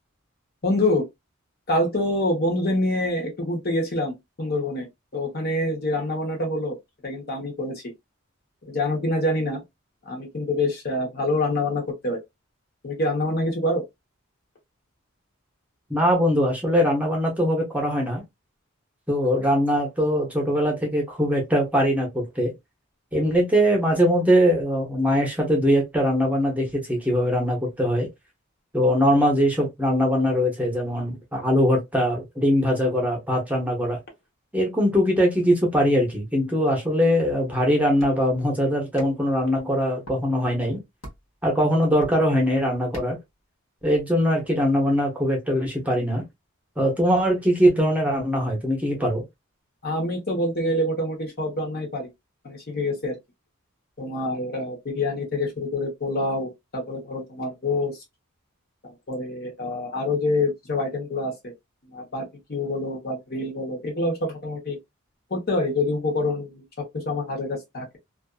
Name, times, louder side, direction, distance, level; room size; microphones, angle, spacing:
voice 1, 0.6-1.0 1.7-6.8 7.0-7.9 8.6-9.6 10.0-12.2 12.8-13.8 49.8-52.1 52.4-53.2 54.0-58.0 58.8-61.5 61.9-64.8 65.3-66.6 66.9-68.0, left 1 dB, 45° left, 0.9 m, -26 dB
voice 2, 15.9-18.2 19.1-22.5 23.1-28.1 28.7-34.0 34.5-40.8 41.4-43.2 43.8-46.2 46.8-49.2, equal, 5° right, 0.7 m, -21 dB
sound 1, 38.0-38.3 39.0-39.4 40.0-40.2 41.0-41.3 42.0-42.4 42.9-43.3, right 1 dB, 70° left, 1.1 m, -39 dB
2.5 x 2.4 x 2.3 m
head